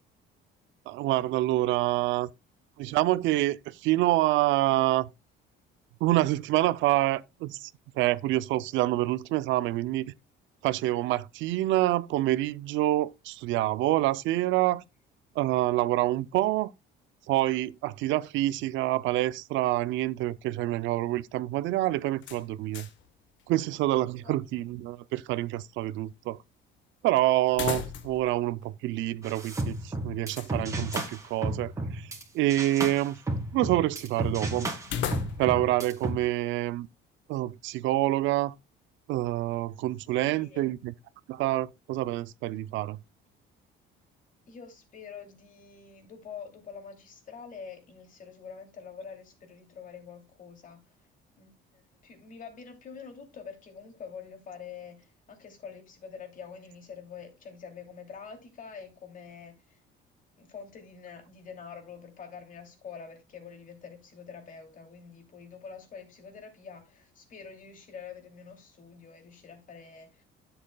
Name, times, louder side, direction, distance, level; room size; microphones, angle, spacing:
voice 1, 0.9-2.3 2.8-5.1 6.0-7.7 8.0-10.1 10.6-14.8 15.4-16.7 17.3-22.9 23.5-26.4 27.0-33.2 33.5-34.7 35.4-36.9 37.3-38.5 39.1-40.9 41.3-43.0, right 16 dB, 75° right, 0.5 m, -27 dB
heavy metal door, 22.2-23.1 23.4-23.5 27.5-28.3 28.6-28.7 30.3-31.2 34.8-35.7, left 9 dB, 70° left, 1.3 m, -36 dB
sound 1, 29.2-32.2 32.5-36.1, right 1 dB, 15° right, 2.5 m, -33 dB
voice 2, 40.3-40.7 44.5-50.8 51.4-51.5 52.0-59.8 60.4-70.2, left 6 dB, 45° left, 2.8 m, -46 dB
12.0 x 7.9 x 2.3 m
cardioid pair, 135°, 20 cm